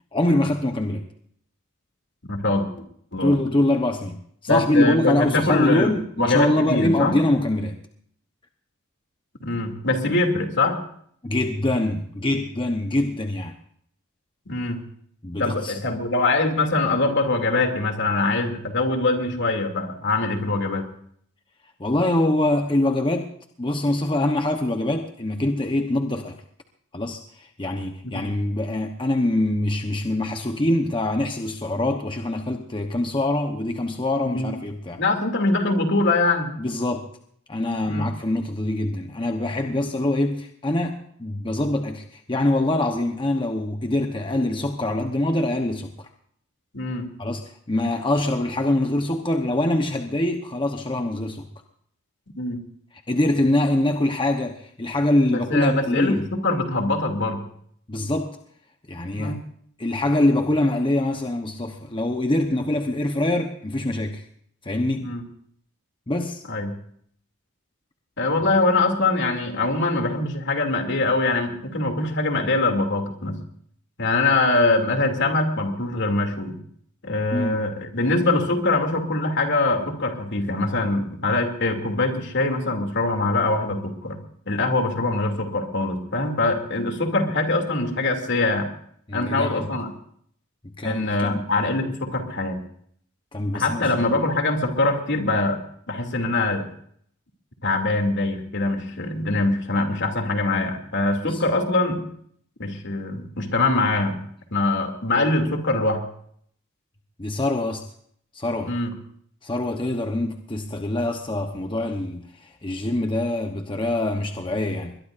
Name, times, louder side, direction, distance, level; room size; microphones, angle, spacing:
voice 1, 0.1-1.1 3.2-7.8 11.2-13.5 15.2-15.8 21.8-26.4 26.9-35.0 36.6-37.1 37.5-46.1 47.2-51.5 53.1-56.2 57.9-58.4 58.9-59.4 59.8-64.2 64.6-65.1 66.1-66.4 77.3-77.6 89.1-89.7 90.8-91.4 93.3-93.9 101.2-101.4 107.2-107.8 108.3-108.8 109.4-115.0, left 1 dB, 25° left, 1.1 m, -24 dB
voice 2, 2.3-2.7 3.1-3.3 4.5-7.2 9.4-10.8 14.5-14.8 15.4-20.9 28.1-28.2 34.3-34.5 35.0-36.6 37.8-38.1 39.8-39.9 46.7-47.1 52.4-52.6 55.3-57.4 59.2-59.4 65.0-65.2 66.5-66.7 68.2-73.4 74.0-76.6 77.0-84.2 84.5-88.7 89.1-89.9 90.8-92.6 93.5-95.6 95.9-96.7 97.6-102.0 102.6-104.2 104.5-106.0 108.7-108.9, left 2 dB, 55° left, 2.9 m, -23 dB
22.0 x 21.5 x 2.7 m
head